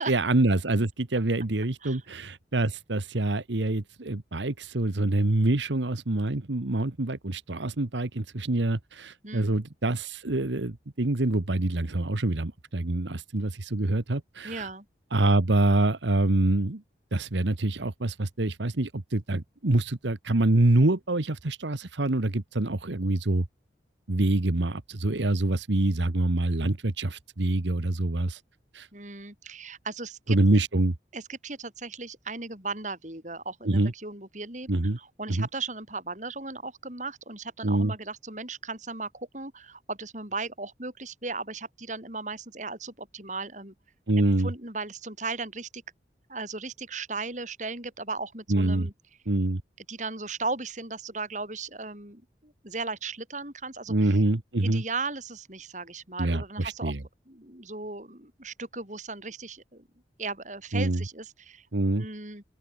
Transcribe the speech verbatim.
eher anders. Also, es geht ja mehr in die Richtung, dass dass ja eher jetzt, äh, Bikes so so 'ne Mischung aus Mountain Mountainbike und Straßenbike inzwischen ja, Mhm. also, das, äh, Ding sind, wobei die langsam auch schon wieder am absteigenden Ast sind, was ich so gehört habe. Ja. Aber, ähm, das wäre natürlich auch was, was der ich weiß nicht, ob du da musst du da kann man nur bei euch auf der Straße fahren oder gibt's dann auch irgendwie so Wege mal ab so eher so was wie, sagen wir mal, Landwirtschaftswege oder so was? Mhm. Also, es So 'ne gibt Mischung. es gibt hier tatsächlich einige Wanderwege, auch in der Mhm. Region, wo wir leben. Mhm. Und ich habe Mhm. da schon 'n paar Wanderungen auch gemacht und ich habe dann auch Mhm. immer gedacht: „So Mensch, kannst ja mal gucken, ob das mit'm Bike auch möglich wäre?“ Aber ich habe die dann immer meistens eher als suboptimal, ähm, Mhm. empfunden, weil es zum Teil dann richtig also, richtig steile Stellen gibt, aber auch mit so Mhm. 'nem Mhm. die dann so staubig sind, dass du da, glaube ich, ähm, sehr leicht schlittern kannst. Also, Mhm. Mhm. ideal ist es nicht, sage ich mal. Ja, Oder dann hast du auch verstehe. so Stücke, wo's dann richtig eher, äh, Mhm. felsig ist. Mhm. Hm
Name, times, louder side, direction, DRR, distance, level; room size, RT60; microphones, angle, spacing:
voice 1, 0.0-14.7 15.1-16.8 17.1-23.4 24.1-28.4 28.7-28.9 30.3-30.9 33.6-33.9 34.7-35.0 35.3-35.5 37.6-37.9 44.1-44.5 48.5-48.9 49.3-49.6 53.9-54.8 56.2-57.0 60.7-61.0 61.7-62.0, right 2 dB, 90° right, 1.3 m, -25 dB
voice 2, 9.2-9.6 14.4-14.8 28.9-30.4 31.1-34.7 35.0-43.7 44.2-45.8 46.3-48.9 49.9-54.2 54.6-56.9 57.3-59.9 60.2-61.7 61.9-62.4, right 3 dB, 40° right, 6.5 m, -36 dB
open air
head